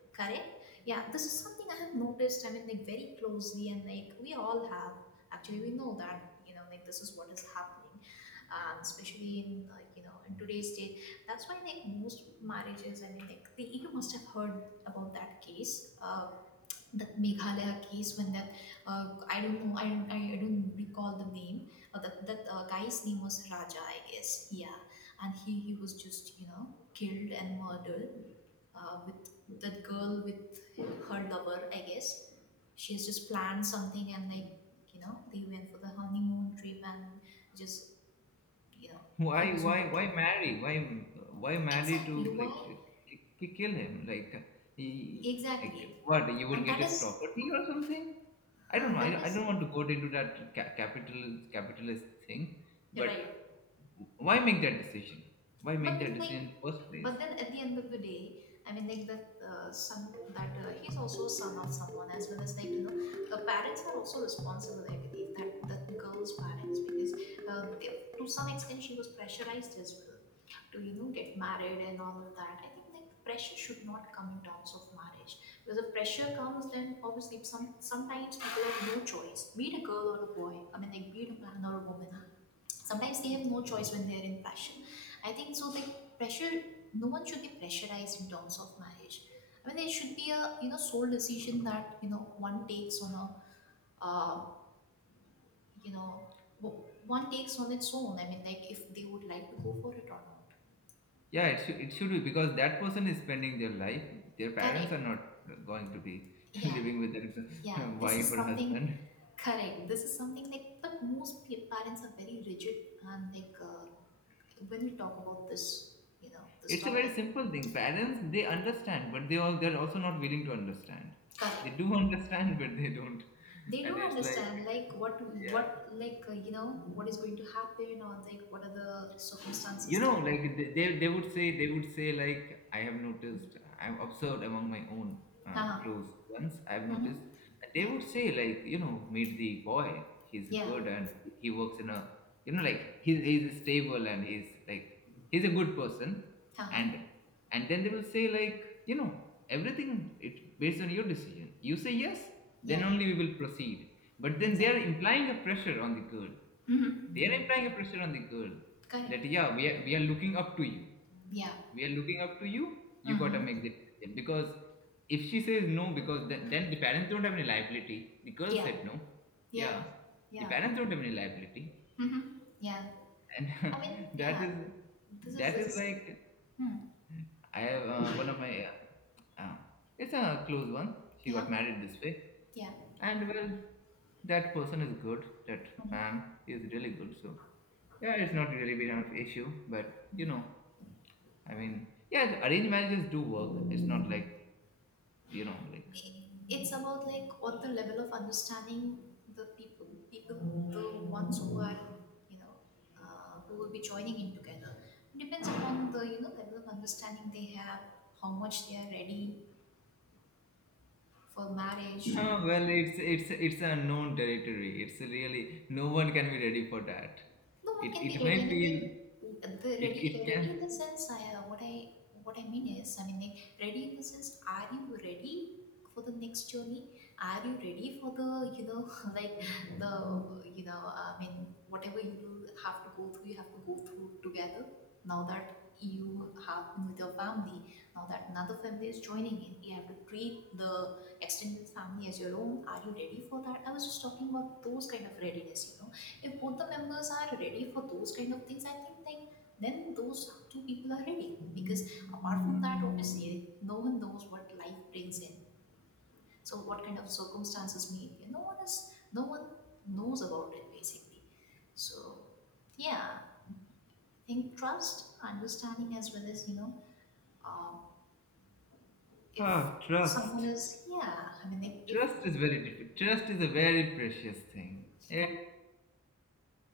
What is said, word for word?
Correct? Yeah, this is something I have noticed, I mean, like very closely, and like we all have. Actually, we know that, you know, like this is what is happening, um, especially in, like, you know, in today's state. That's why, like, most marriages, I mean, like, the, you must have heard about that case. Uh, the Meghalaya case when that uh, I don't know I don't, I don't recall the name uh, that that uh, guy's name was Raja, I guess. Yeah, and he he was just, you know, killed and murdered uh, with that girl with her lover, I guess. She's just planned something, and like, you know, they went for the honeymoon trip and just, you know, Why, he was why, why murdered. marry? Why, why marry to Exactly like why? ki- ki- kill him? Like he, like Exactly, what? You would and get that his is property or something? I don't know. I, that I don't is want to go into that ca- capital capitalist thing, but right. why make that decision? Why make But that then, decision in the like, first place? but then at the end of the day, I mean, like that uh, son, that uh, he's also a son of someone, as well as, like, you know, the parents are also responsible. I believe that that girl's parents, because uh, they, to some extent she was pressurized as well to, you know, get married and all of that. I think, like, the pressure should not come in terms of marriage, because if pressure comes, then obviously some sometimes people have no choice. Be it a girl or a boy. I mean, like, be it a man or a woman, sometimes they have no choice when they're in passion. I think so, like, pressure, no one should be pressurized in terms of marriage. I mean, there should be a, you know, sole decision that, you know, one takes on a uh, you know, w- one takes on its own. I mean, like, if they would like to go for it or not. Yeah, it should, it should be because that person is spending their life. Their parents are Correct. not going to be Yeah. living with their Yeah, this wife is or something husband. correct. This is something like, but most pa- parents are very rigid, and like, uh, when we talk about this, you know, this It's a very topic. simple thing. Parents, they understand, but they all they're also not willing to understand. They Correct. do understand, but they don't. They And don't it's like, understand, like, what yeah, what like, uh, you know, what is going to happen, or like what are the you circumstances know, that like they they they would say they would say like I have noticed, I've observed among my own uh, uh close ones. I've noticed mm-hmm. they would say like you know meet the boy. He's Yeah, good and he works in a you know like he's he's stable and he's like he's a good person uh-huh. and and then they will say like you know everything it based on your decision. You say yes, then Yeah. only we will proceed. But then they are Exactly. implying a pressure on the girl. They are implying a pressure on the girl that Correct. yeah we are, we are looking up to you, Yeah. we are looking up to you, you got to make Mm-hmm. the decision because if she says no because then, then the parents don't have any liability, the girl Yeah. said no, yeah, Yeah. the Yeah. parents don't have any liability, Mm-hmm. Yeah. I mean, and that is yeah. This is that this is is like hmm. I have uh, one of my uh, uh, it's a close one, she got Yeah. married this way, Yeah. and well that person is good, that man is really good, so yeah, it's not really been an issue, but you know, I mean, yeah, the arranged marriages do work. It's not like you know, like It's about, like, what the level of understanding the people people the ones who are, you know, uh, who will be joining in together. It depends upon the, you know, level of understanding they have, how much they are ready for marriage. no, well, it's it's it's a known territory. It's really no one can be ready for that. No one It can be it ready. I may mean, feel like, the it ready it ready in the can. sense, I uh, what I what I mean is, I mean, like, ready in the sense, are you ready for the next journey? Are you ready for the, you know, like, the, you know, I mean, whatever you will have to go through, you have to go through together. Now that you have been with your family, now that another family is joining in, you have to treat the extended family as your own. Are you ready for that? I was just talking about those kind of readiness, you know. If both the members are ready for those kind of things, I think, like, then those two people are ready, because apart from that, obviously no one knows what life brings in. So what kind of circumstances may appear, no one is no one knows about it, basically. So yeah, I think trust, understanding, as well as, you know, uh, if Ah, someone trust. is, yeah, I mean, if, if Trust is very difficult. Trust is a very precious thing. Eh,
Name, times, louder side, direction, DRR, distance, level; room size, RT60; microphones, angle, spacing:
voice 1, 0.1-4.9 5.3-6.2 6.5-7.7 8.0-16.3 16.7-26.7 26.9-28.3 28.7-29.2 29.5-30.4 30.8-32.2 32.8-34.5 34.9-37.8 38.8-39.0 39.4-40.1 41.7-42.7 45.2-45.9 46.5-47.1 47.4-47.6 48.7-49.4 52.9-53.3 55.8-56.4 57.0-58.3 58.6-66.7 67.0-70.2 70.5-82.2 82.7-86.6 86.9-89.4 89.6-93.3 94.0-94.5 95.8-96.2 96.6-100.4 104.6-104.9 106.5-106.9 107.6-108.8 109.4-113.9 114.6-115.8 116.2-117.1 121.3-121.7 123.7-130.2 133.3-133.4 135.5-135.9 136.9-137.2 137.8-137.9 140.5-141.1 145.1-145.2 146.5-146.9 152.7-152.9 154.4-154.7 156.7-157.4 158.9-159.2 161.1-161.6 163.0-163.5 165.9-166.6 168.5-168.8 169.5-169.9 170.3-170.6 172.0-172.9 173.7-174.5 175.1-175.7 176.6-176.8 178.0-178.4 181.3-181.5 182.5-182.9 185.8-186.0 187.4-187.5 190.1-190.3 190.8-190.9 193.3-194.2 195.3-195.6 195.9-202.0 202.3-202.5 203.0-204.9 205.1-207.9 208.2-209.4 211.4-212.4 217.6-218.7 219.2-221.9 222.1-225.5 226.0-234.7 235.0-235.5 235.8-240.9 241.2-249.2 249.6-255.4 256.4-258.8 259.1-259.5 259.8-261.0 261.8-262.2 262.8-263.5 264.3-266.7 267.4-267.8 269.3-269.5 270.0-272.0 274.8-274.9 275.2-275.3, left 3 dB, 70° left, 6 dB, 1.7 m, -39 dB
voice 2, 39.2-42.5 43.1-44.4 44.8-45.3 45.6-45.7 46.0-48.1 48.7-52.5 52.9-53.3 54.0-55.2 55.6-57.1 101.3-105.2 105.4-106.3 106.5-108.9 116.7-121.1 121.6-124.4 125.4-125.7 129.8-136.0 136.3-137.1 137.6-140.1 140.3-141.1 141.4-142.1 142.5-144.8 145.3-146.2 146.7-147.1 147.5-149.2 149.5-152.3 152.6-153.9 154.2-156.4 157.2-158.6 159.1-160.9 161.7-162.8 163.0-163.7 164.0-164.5 165.1-169.0 169.6-169.9 170.4-171.7 173.3-174.7 175.2-176.2 177.5-178.8 179.4-179.6 180.0-181.0 181.2-182.2 183.0-183.7 184.2-187.4 188.0-190.5 191.5-194.2 195.3-195.8 212.1-217.1 217.8-218.9 219.8-220.5 252.5-252.6 269.4-270.2 271.9-275.3, left 3 dB, 35° left, 9 dB, 0.7 m, -35 dB
sound 1, 60.1-68.6, equal, 15° right, 0.9 m, -42 dB
11.5 x 11.0 x 6.7 m, 1.0 s
head